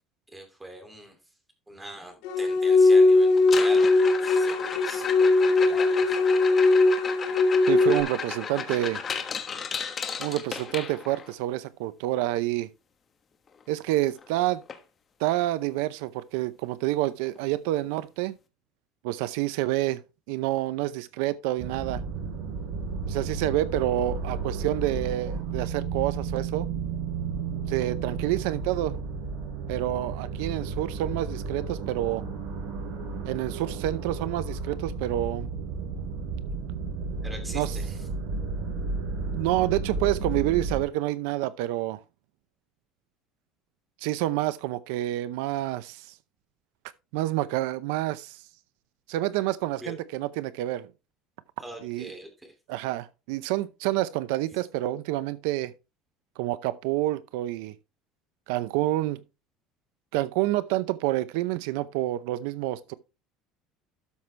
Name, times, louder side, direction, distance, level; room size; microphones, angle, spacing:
voice 1, 0.3-1.2 1.7-3.9 4.2-5.3 5.6-6.3 37.2-37.9 49.8-50.0 51.6-52.5, right 1 dB, 10° right, 2.7 m, -42 dB
sound 1, 2.2-8.0, left 3 dB, 70° left, 2.5 m, -20 dB
sound 2, 3.4-11.3 13.6-13.7 13.9-14.3 14.7-14.8 15.4-15.5 17.4-17.5, left 6 dB, 25° left, 1.2 m, -34 dB
voice 2, 7.7-9.0 10.2-12.7 13.7-14.6 15.2-18.4 19.0-20.0 20.3-22.0 23.1-26.7 27.7-28.9 29.7-32.2 33.3-35.5 37.5-37.8 39.3-42.0 44.0-46.1 47.1-48.4 49.1-50.9 51.8-52.1 52.7-55.7 56.4-57.7 58.5-59.2 60.1-62.9, right 15 dB, 80° right, 0.6 m, -28 dB
sound 3, 21.6-40.8, right 4 dB, 65° right, 4.3 m, -33 dB
12.5 x 6.0 x 3.3 m
cardioid pair, 150°, 0 cm